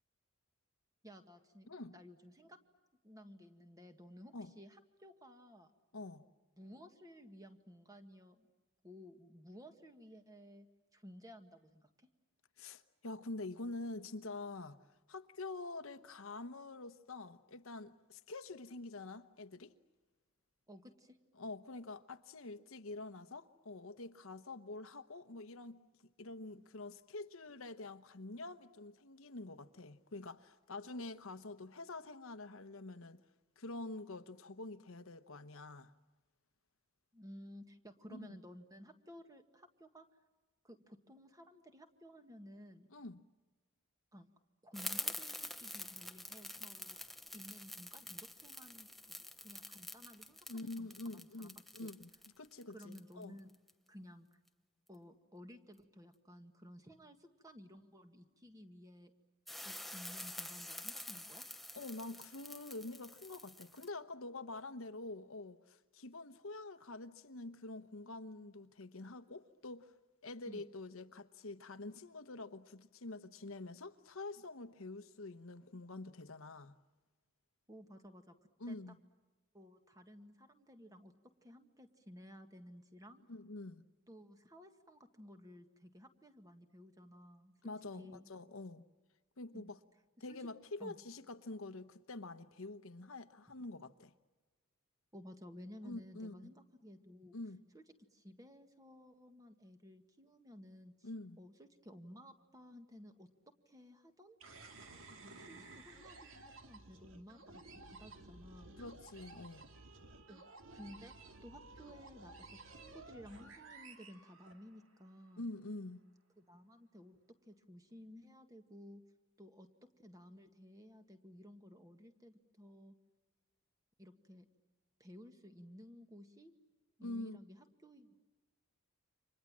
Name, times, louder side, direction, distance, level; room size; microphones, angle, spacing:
voice 1, 1.0-2.6 3.0-5.7 6.6-8.5 8.8-10.7 10.9-12.1 20.7-21.2 37.1-40.1 40.6-42.9 44.1-44.3 44.6-47.0 47.3-51.5 51.8-51.9 52.7-53.6 53.9-54.3 54.9-59.1 59.6-61.5 70.5-70.6 77.7-78.4 78.7-78.8 79.5-81.1 81.4-83.2 84.1-87.7 88.0-88.3 89.5-89.7 90.3-90.5 90.8-91.0 95.1-97.4 97.7-97.8 98.1-101.1 101.4-103.3 103.7-104.4 105.4-108.8 110.3-110.4 110.7-111.1 111.4-112.5 112.8-115.5 116.4-117.2 117.5-119.0 119.4-122.9 124.0-124.5 125.0-126.5 127.0-128.2, equal, 15° right, 1.8 m, -55 dB
voice 2, 5.9-6.2 12.6-14.8 15.1-19.7 21.4-25.8 26.2-33.2 33.6-35.9 38.1-38.3 42.9-43.2 50.5-52.1 52.4-53.4 61.7-69.9 70.2-76.8 78.6-79.0 83.3-83.8 87.6-88.8 89.4-89.8 90.2-94.1 95.8-96.5 97.3-97.6 101.0-101.4 108.8-109.7 115.4-116.0 127.0-127.4, left 2 dB, 70° left, 1.1 m, -46 dB
sound 1, 44.7-53.7 59.5-63.9, left 1 dB, ahead, 0.9 m, -47 dB
sound 2, 104.4-115.0, right 3 dB, 60° right, 2.4 m, -55 dB
30.0 x 26.0 x 7.5 m
head